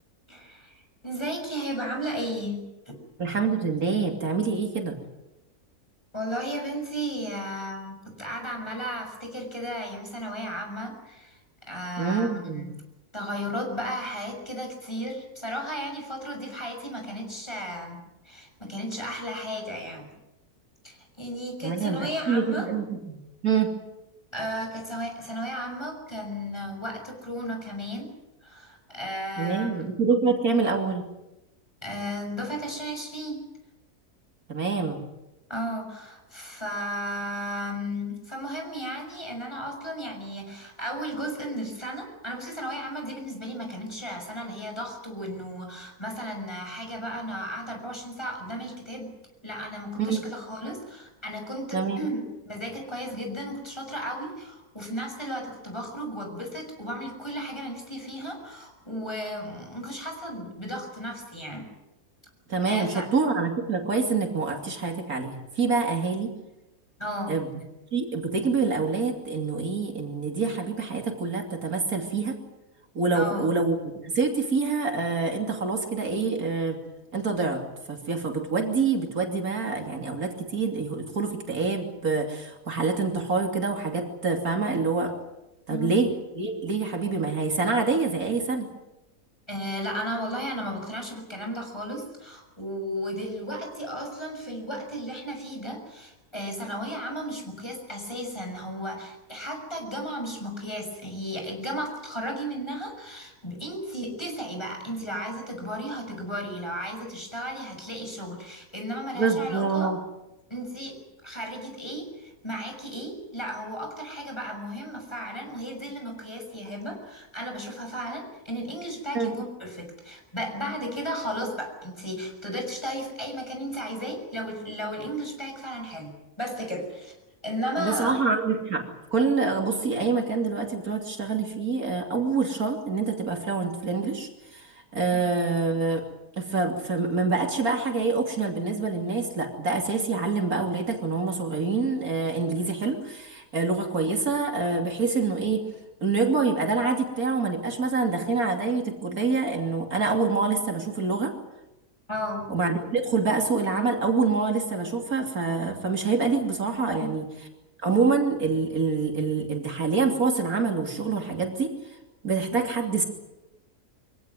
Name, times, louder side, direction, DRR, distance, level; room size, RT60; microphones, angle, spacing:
voice 1, 0.3-2.9 6.1-12.7 13.1-20.1 20.8-22.7 24.3-28.1 28.4-29.9 31.8-33.4 35.5-49.1 49.4-61.7 62.7-63.1 67.0-67.4 73.1-73.5 85.7-86.0 89.5-109.9 110.5-127.2 127.4-128.2 152.1-152.5 156.9-157.1, equal, 15° left, 3 dB, 6.4 m, -34 dB
voice 2, 3.2-5.0 12.0-12.6 21.6-23.7 29.4-31.0 34.5-35.0 50.0-50.2 51.7-52.0 62.5-66.3 67.3-67.5 67.9-72.4 72.9-73.8 74.0-76.8 77.1-77.6 77.9-85.1 85.7-88.7 109.1-110.0 119.1-119.3 127.8-136.0 136.4-145.6 146.0-151.3 152.5-157.2 157.8-161.7 162.2-163.0, right 4 dB, 65° right, 3 dB, 3.4 m, -26 dB
24.5 x 17.0 x 9.7 m, 0.97 s
omnidirectional pair, 1.6 m